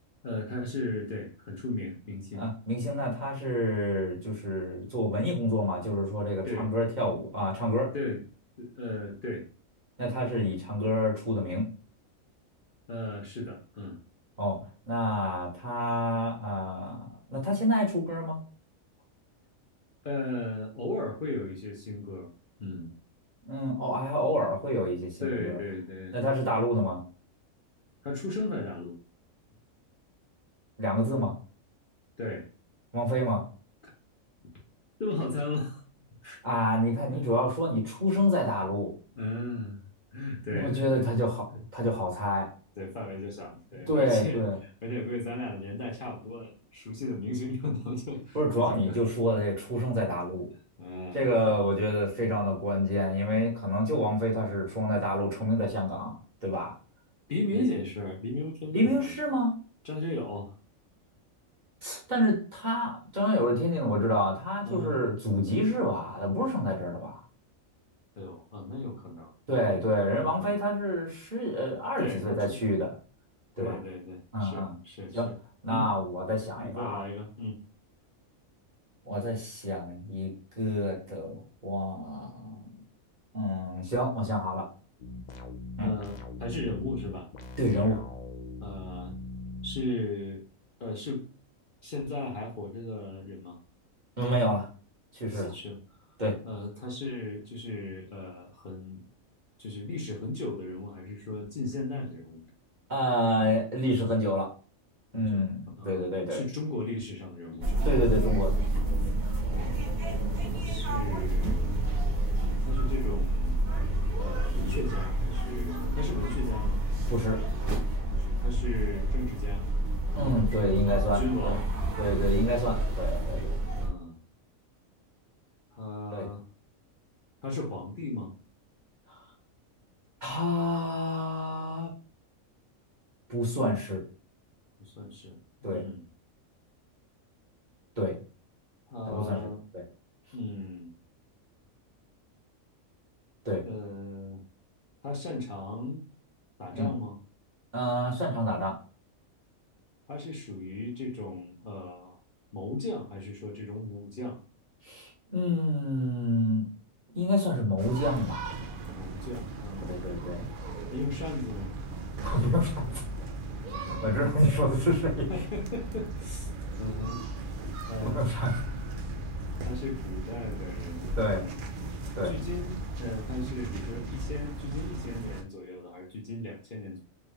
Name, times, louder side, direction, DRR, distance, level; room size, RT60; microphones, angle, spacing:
voice 1, 0.2-2.5 6.4-6.7 7.9-8.2 8.6-9.4 12.9-14.0 20.0-22.3 22.6-22.9 25.2-26.1 28.0-28.9 32.2-32.5 35.0-35.8 36.2-36.4 37.0-37.3 39.2-39.8 40.1-41.1 41.5-41.6 42.8-44.4 44.8-48.9 50.8-51.6 57.3-59.1 59.8-60.5 64.6-65.0 68.2-69.3 69.7-69.8 70.2-70.5 72.0-72.6 73.6-75.3 75.7-75.9 76.6-77.6 85.8-87.3 88.6-89.1 89.6-90.4 90.8-91.2 91.8-93.6 95.3-95.8 96.4-99.0 99.6-102.4 105.1-105.4 105.8-107.9 109.5-109.9 110.5-111.7 112.4-113.6 114.2-116.8 118.1-119.7 120.3-121.6 123.7-124.2 125.7-126.4 127.4-128.3 134.8-135.4 135.6-136.1 138.9-139.6 140.3-140.9 143.6-144.4 145.0-146.0 146.6-147.2 150.1-152.2 152.5-154.4 158.9-159.9 160.9-161.7 163.7-164.0 165.3-166.5 166.8-167.2 167.6-168.3 169.6-171.6 172.2-177.0, left 2 dB, 45° left, -2 dB, 0.8 m, -36 dB
voice 2, 2.3-7.9 10.0-11.7 14.4-14.6 14.9-18.4 23.5-25.6 26.1-27.0 30.8-31.3 32.9-33.4 36.4-38.9 40.5-42.5 43.9-44.6 48.3-50.5 51.1-56.7 57.5-57.7 58.7-59.5 61.8-67.2 69.5-72.9 73.6-73.7 74.3-74.7 75.1-75.3 75.6-77.0 79.1-82.7 83.3-84.7 85.8-85.9 87.6-88.0 94.2-94.7 95.1-95.5 96.2-96.3 102.9-104.5 105.1-106.4 107.8-108.6 117.1-117.4 120.1-121.6 122.0-123.6 126.1-126.3 129.1-129.2 130.2-131.9 133.3-134.0 135.6-135.8 138.0-138.2 139.1-139.5 139.7-139.8 143.4-143.6 146.8-146.9 147.7-148.8 154.8-156.7 157.1-158.5 159.9-160.4 162.2-163.0 164.0-165.3 168.0-168.5 171.2-171.4 172.1-172.3, left 1 dB, 35° right, -3 dB, 1.1 m, -28 dB
sound 1, 85.0-89.8, left 3 dB, 75° left, 0.4 m, -41 dB
sound 2, 107.6-123.9, right 1 dB, 85° right, 1.4 m, -28 dB
sound 3, 157.8-175.4, right 2 dB, 65° right, 0.5 m, -37 dB
3.5 x 2.4 x 3.3 m, 0.36 s
omnidirectional pair, 1.4 m